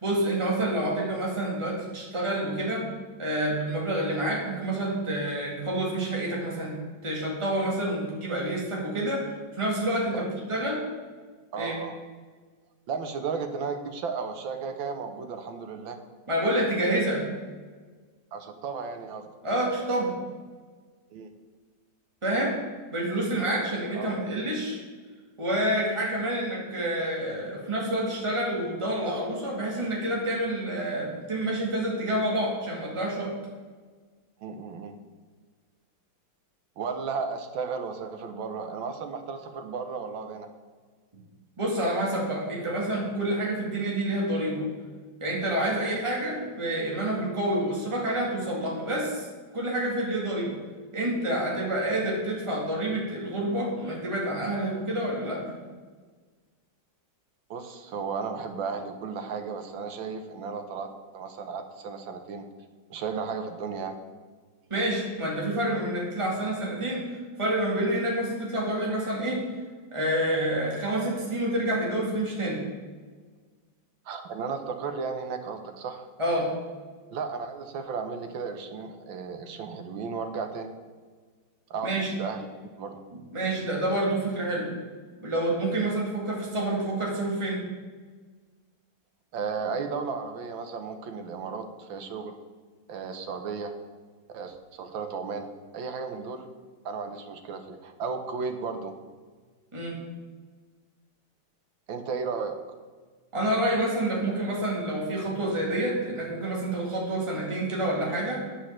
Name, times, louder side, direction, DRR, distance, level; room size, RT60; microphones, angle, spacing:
voice 1, 0.0-2.9 3.2-6.8 7.0-10.8 11.6-11.7 16.3-17.2 19.4-20.1 22.2-22.5 22.9-24.8 25.4-33.3 41.6-44.7 45.2-49.3 49.5-50.6 50.9-55.6 64.7-69.4 69.9-72.6 76.2-76.5 81.8-82.1 83.1-84.7 85.2-87.6 99.7-100.0 103.3-108.4, right 1 dB, 15° right, -4 dB, 2.2 m, -28 dB
voice 2, 11.5-12.0 12.9-16.0 18.3-19.3 21.1-21.3 23.9-24.1 34.4-35.0 36.8-40.5 57.5-62.5 62.9-64.0 74.1-76.1 77.1-80.7 81.7-82.5 82.8-83.0 89.3-92.4 92.9-93.8 94.3-96.5 96.9-98.9 101.9-102.8, right 5 dB, 85° right, 6 dB, 1.8 m, -34 dB
10.0 x 5.5 x 7.3 m, 1.5 s
omnidirectional pair, 2.1 m